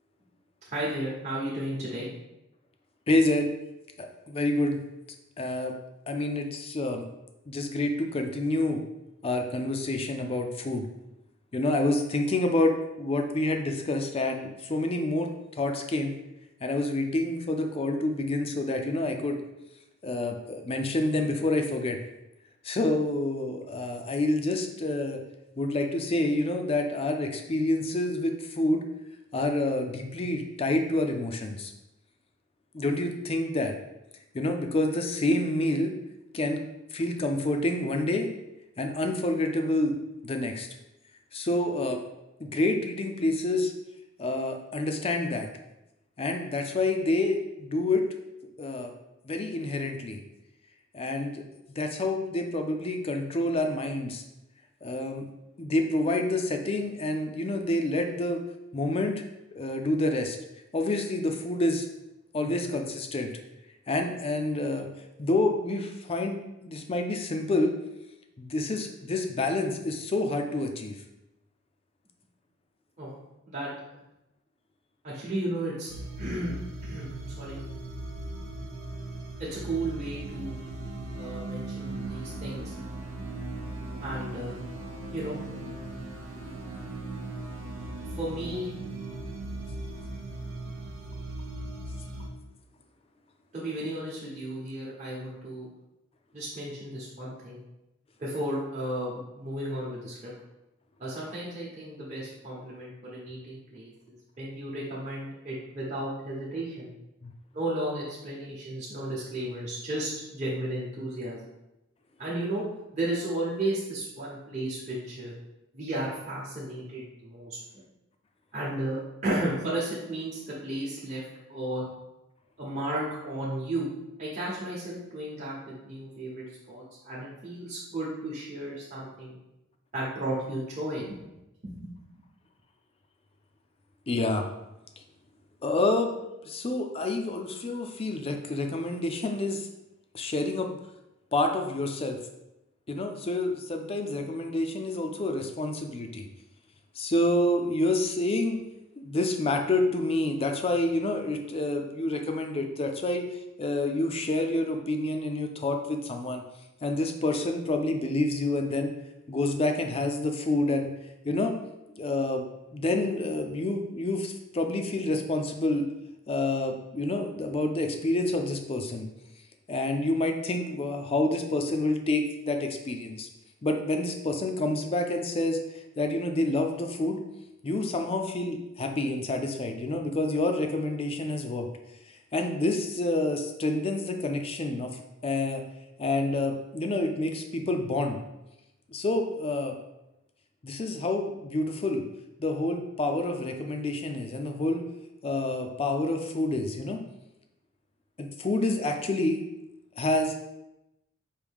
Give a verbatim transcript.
Hi there, how are you doing today? Hey Zed, Uh, very good. Uh, I mean, it's uh, just great to continue our conversation about food. You know, I was thinking about what we had discussed, and so many more thoughts came, and I was waiting for the call to begin so that you know I could uh, mention them before I forget. So uh, I'll just uh, would like to say, you know, that our experiences with food are uh, deeply tied to our emotions. Don't you think that? You know, because the same meal can feel comforting one day and unforgettable the next. So, uh, great eating places uh, understand that, and that's why they do it uh, very inherently, and that's how they probably control our minds. Um, they provide the setting, and you know they let the moment uh, do the rest. Obviously, the food is always consistent, and and uh, though we find this might be simple, this is this balance is so hard to achieve. Oh, that actually, you know, it's sorry, it's a cool way to uh, mention these things, and uh, you know, for me, to be very honest with you, here I want to just mention this one thing before uh, moving on with the script. Uh, sometimes I think the best compliment for an eating place is when you recommend it without hesitation. No long explanations, no disclaimers, just genuine enthusiasm. And you know, there is always this one place which uh, we are fascinated the most with. And uh, for us, it means the place left or a mark on you. I catch myself doing that with new favorite spots, and it feels good to share something that brought you joy. Yeah. Uh, so I also feel rec- recommendation is sharing a part of yourself. You know, so sometimes recommendation is also a responsibility. So you're saying this mattered to me. That's why you know it. Uh, you recommend it. That's why uh, you share your opinion and your thought with someone, and this person probably believes you, and then goes back and has the food, and you know, uh, then uh, you you probably feel responsible. Uh, you know about the experience of this person, and you might think uh, how this person will take that experience, but when this person comes back and says that you know they love the food, you somehow feel happy and satisfied, you know because your recommendation has worked, and this uh, strengthens the connection of uh, and uh, you know it makes people bond. So uh, this is how beautiful the whole power of recommendation is, and the whole uh, power of food is, you know and food is actually has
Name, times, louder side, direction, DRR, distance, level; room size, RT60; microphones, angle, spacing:
voice 1, 0.7-2.1 62.4-62.7 73.0-73.1 73.5-73.7 75.0-75.9 76.2-76.6 76.8-77.6 79.4-80.6 81.1-82.7 84.0-84.6 85.1-85.4 88.2-88.7 93.5-95.7 96.3-97.6 98.2-100.3 101.0-106.9 107.5-111.5 112.2-112.6 112.9-115.3 115.7-117.6 118.5-121.2 121.5-121.8 122.6-123.9 124.2-129.4 129.9-131.1 131.6-131.7, right 1 dB, 35° right, -7 dB, 0.9 m, -34 dB
voice 2, 3.1-3.5 4.0-4.8 5.4-5.7 6.1-7.0 7.5-8.8 9.2-10.9 11.5-15.3 15.6-16.2 16.6-19.4 20.0-22.0 22.6-25.2 25.6-28.8 29.3-31.7 32.7-33.7 34.3-35.9 36.3-36.6 36.9-38.3 38.8-40.0 40.2-40.7 41.3-42.0 42.4-43.7 44.2-45.5 46.2-48.0 48.6-48.9 49.2-50.2 50.9-51.4 51.7-54.2 54.8-55.3 55.6-58.4 58.7-59.2 59.5-60.4 60.7-61.9 62.3-63.3 63.9-64.9 65.2-67.7 68.4-71.0 107.2-107.3 134.1-134.5 135.6-136.2 136.4-139.7 140.1-140.8 141.3-142.2 142.9-146.2 147.0-148.6 149.0-153.3 153.6-156.4 156.8-158.9 159.3-160.9 161.2-161.6 162.0-162.5 162.7-165.9 166.3-169.1 169.7-173.3 173.6-177.2 177.6-181.6 182.3-185.6 186.0-188.2 188.9-189.7 190.6-192.0 192.4-194.8 195.2-197.0 198.2-199.4 200.0-200.4, left 2 dB, 30° left, 5 dB, 0.4 m, -28 dB
sound 1, 75.9-92.3, right 2 dB, 80° right, 0.7 m, -38 dB
4.8 x 2.7 x 3.5 m, 0.92 s
head